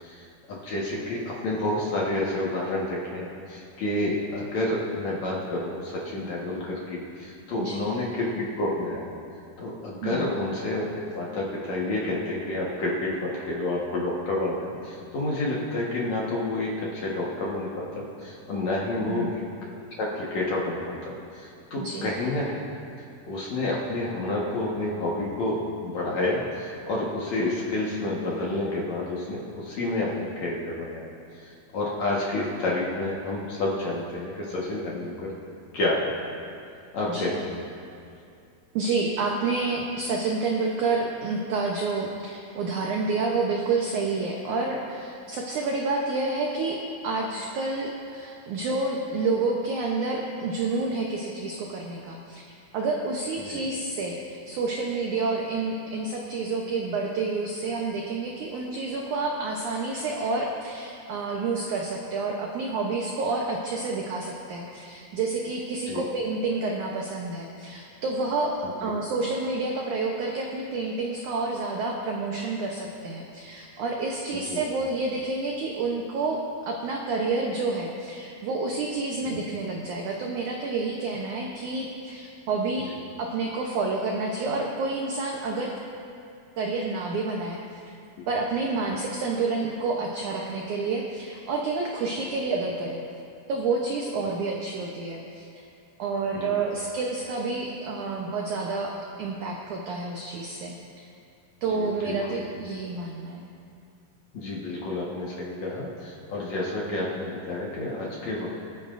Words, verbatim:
अब जैसे कि आपने बहुत सारे ऐसे उदाहरण देखे हैं कि अगर मैं बात करूँ सचिन तेंदुलकर की, तो जी। उन्होंने क्रिकेट को अपनाया। तो अगर हुँ। उनसे माता-पिता ये कहते कि आप क्रिकेट मत खेलो, आपको डॉक्टर बनना है, तो मुझे लगता है कि ना तो वो एक अच्छे डॉक्टर बन पाता और ना ही वो हुँ। एक अच्छा क्रिकेटर बन पाता। तो जी। कहीं न कहीं उसने अपने हुनर को, अपनी हॉबी को बढ़ाया और उसे स्किल्स में बदलने के बाद उसने उसी में अपना करियर बनाया। और आज की तारीख में हम सब जानते हैं कि सचिन तेंदुलकर क्या है। आप क्या जी। कहेंगे? जी, आपने सचिन तेंदुलकर उम, का जो उदाहरण दिया वो बिल्कुल सही है और सबसे बड़ी बात ये है कि आजकल जो लोगों के अंदर जुनून है किसी चीज़ को करने का, अगर उसी जी, चीज़ से सोशल मीडिया और इन इन सब चीज़ों के बढ़ते यूज़ से हम देखेंगे कि उन चीज़ों को आप आसानी से और अ, यूज़ कर सकते हैं और अपनी हॉबीज़ को और अच्छे से दिखा सकते हैं। जैसे कि किसी को जी, पेंटिंग करना पसंद है, तो वह जी, अ, सोशल मीडिया का प्रयोग करके अपनी पेंटिंग्स का और ज़्यादा प्रमोशन कर सकते हैं। और इस चीज़ से जी, वो ये देखेंगे कि उनको अपना करियर जो है, वो उसी चीज़ में दिखने लग जाएगा। तो मेरा तो यही कहना है कि हॉबी जी, अपने को फ़ॉलो करना चाहिए और कोई इंसान अगर करियर ना भी बनाए, पर अपने मानसिक संतुलन को अच्छा रखने के लिए और केवल खुशी के लिए अगर करे, तो वो चीज़ और भी अच्छी होती है। जी, और स्किल्स का भी अ, बहुत ज़्यादा इम्पैक्ट होता है उस चीज़ से। जी, तो मेरा तो बिल्कुल। यही मानना है। जी, बिल्कुल आपने सही कहा और जैसा कि आपने बताया कि आज के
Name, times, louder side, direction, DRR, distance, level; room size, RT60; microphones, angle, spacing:
voice 1, 0.0-9.1 9.6-19.4 20.0-22.6 23.3-35.3 35.7-36.1 36.9-37.6 53.4-53.6 65.9-66.0 68.8-68.9 74.5-74.6 96.3-96.6 101.7-102.5 104.3-108.5, left 2 dB, 60° left, -5 dB, 2.1 m, -29 dB
voice 2, 10.0-10.3 19.0-19.3 21.8-22.1 37.1-37.4 38.7-46.8 47.0-52.4 52.7-76.4 76.7-82.9 83.2-85.7 86.6-87.6 88.3-93.0 93.5-95.5 96.0-100.8 101.6-103.5, right 3 dB, 90° right, 0 dB, 1.7 m, -29 dB
26.0 x 9.6 x 2.6 m, 2.5 s
omnidirectional pair, 4.8 m